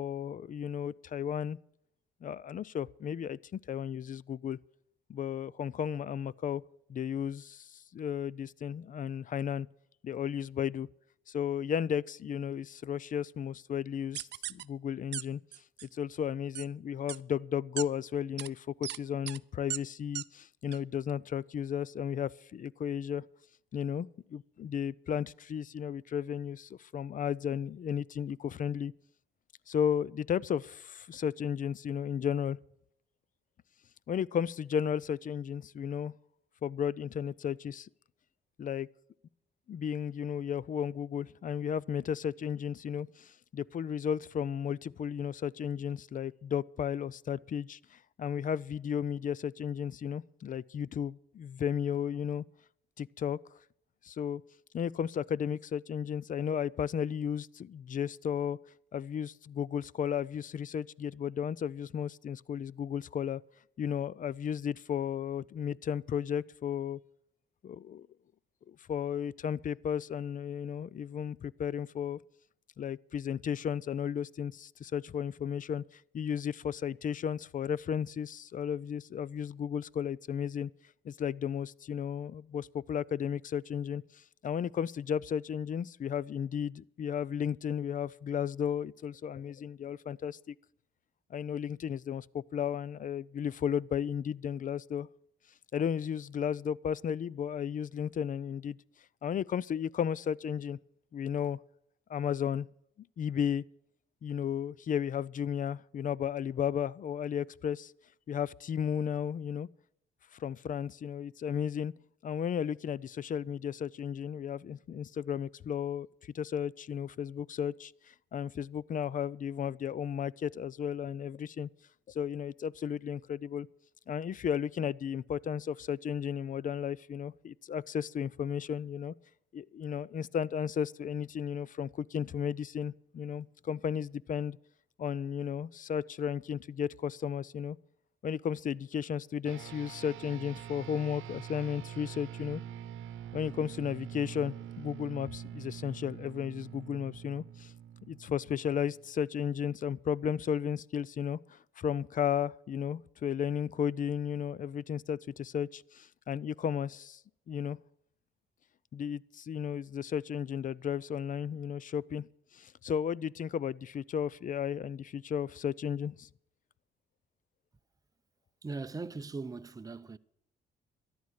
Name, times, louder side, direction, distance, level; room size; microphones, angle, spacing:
voice 1, 0.0-1.6 2.2-4.6 5.1-6.6 6.9-9.7 10.0-10.9 11.3-15.4 15.9-23.2 23.7-28.9 29.7-32.6 34.1-36.1 36.6-37.9 38.6-38.9 39.7-52.4 53.0-53.4 54.0-54.4 54.7-58.6 58.9-63.4 63.8-67.0 67.6-68.1 68.7-72.2 72.8-80.7 81.0-90.5 91.3-95.1 95.7-98.8 99.2-100.8 101.1-101.6 102.1-102.7 103.0-103.6 104.2-107.9 108.3-109.7 110.3-111.9 112.2-121.7 122.1-123.7 124.1-129.1 129.5-134.6 135.0-137.8 138.2-142.6 143.3-147.7 148.1-157.2 157.5-157.8 158.9-162.3 162.5-166.3, left 8 dB, 40° left, 0.4 m, -34 dB
sound 1, 14.1-14.6 15.1-15.2 15.5-15.9 16.5-16.7 17.1-17.2 17.8-17.9 18.4-18.5 18.8-19.0 19.3-19.4 19.7-19.8 20.1-20.2 20.7-20.8, right 13 dB, 60° right, 0.5 m, -36 dB
sound 2, 139.4-149.2, right 10 dB, 80° right, 0.9 m, -45 dB
voice 2, 168.6-170.2, right 3 dB, 20° right, 0.6 m, -40 dB
13.5 x 11.0 x 6.5 m
cardioid pair, 90°, 20 cm